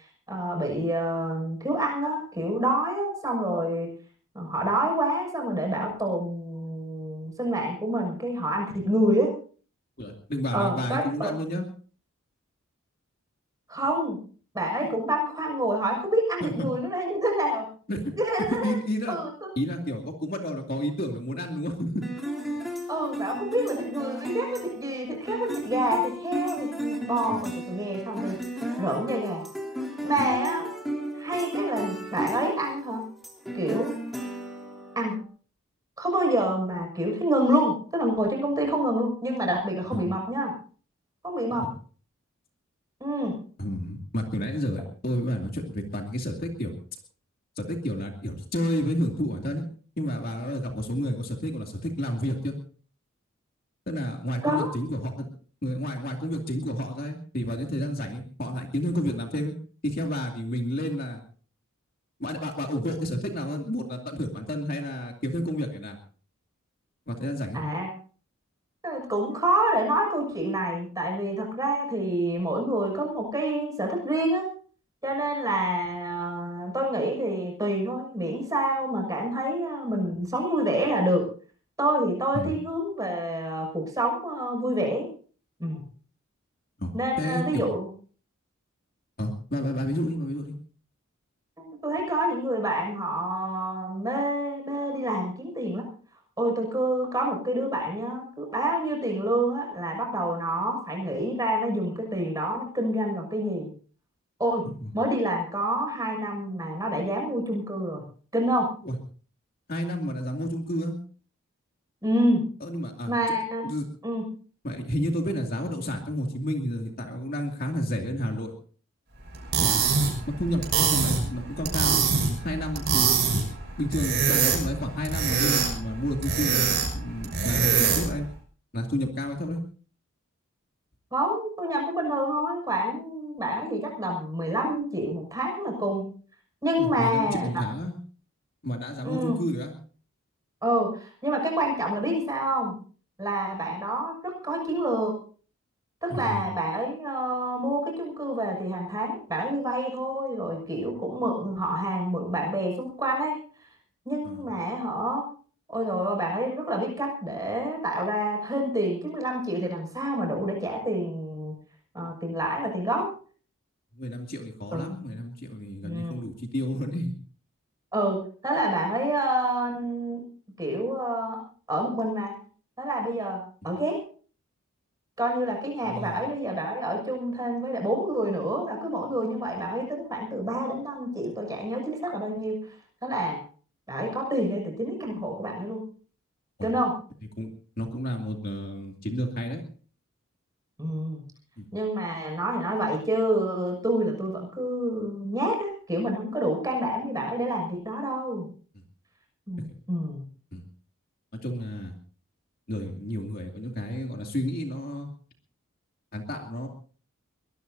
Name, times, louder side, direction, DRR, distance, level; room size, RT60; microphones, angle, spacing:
voice 1, 0.3-3.9 4.3-9.3 10.5-11.3 13.7-14.2 14.5-17.7 18.2-18.8 19.1-19.5 22.9-28.4 28.8-29.4 30.0-30.7 31.1-33.1 33.5-33.9 34.9-35.2 36.0-40.5 41.2-41.7 43.0-43.3 54.4-54.7 67.5-67.9 68.8-74.5 75.0-81.3 81.8-85.1 85.6-85.8 86.9-87.9 91.6-95.8 96.4-103.7 104.4-104.6 104.9-108.0 108.3-108.7 112.0-112.4 113.1-113.7 114.0-114.2 131.1-136.0 136.6-137.6 139.0-139.4 140.6-142.7 143.2-145.1 146.0-153.4 154.0-155.2 155.7-161.5 161.9-163.1 164.7-164.9 165.8-166.2 167.9-168.2 168.4-170.2 170.6-171.4 171.7-172.3 172.8-174.0 175.2-182.6 183.0-183.4 183.9-185.8 186.6-186.9 190.8-191.2 191.7-198.5 199.5-200.2, right 1 dB, 15° right, 2 dB, 6.4 m, -27 dB
voice 2, 10.0-11.7 16.4-16.7 17.9-18.1 18.5-19.2 19.6-22.0 27.3-27.4 39.9-40.0 41.5-41.7 43.6-46.7 47.6-49.7 50.0-52.5 53.9-55.3 55.6-59.5 59.8-61.2 62.2-66.0 67.1-67.6 82.3-82.6 86.8-87.7 89.2-90.5 104.8-104.9 108.8-109.0 109.7-110.9 112.6-113.1 113.6-113.8 114.6-118.5 119.6-119.8 120.4-123.1 123.8-128.3 128.7-129.6 136.8-137.9 138.6-139.7 146.1-146.4 154.2-154.5 164.0-167.1 175.8-176.1 186.6-186.7 187.4-187.5 187.8-189.6 191.6-191.7 200.5-200.6 201.4-201.9 202.7-205.1 206.1-206.7, equal, 40° left, 2 dB, 2.5 m, -31 dB
sound 1, 22.0-35.2, right 1 dB, ahead, 3.4 m, -34 dB
sound 2, 119.3-128.2, right 5 dB, 50° right, 6.2 m, -24 dB
23.5 x 19.5 x 2.7 m, 0.41 s
head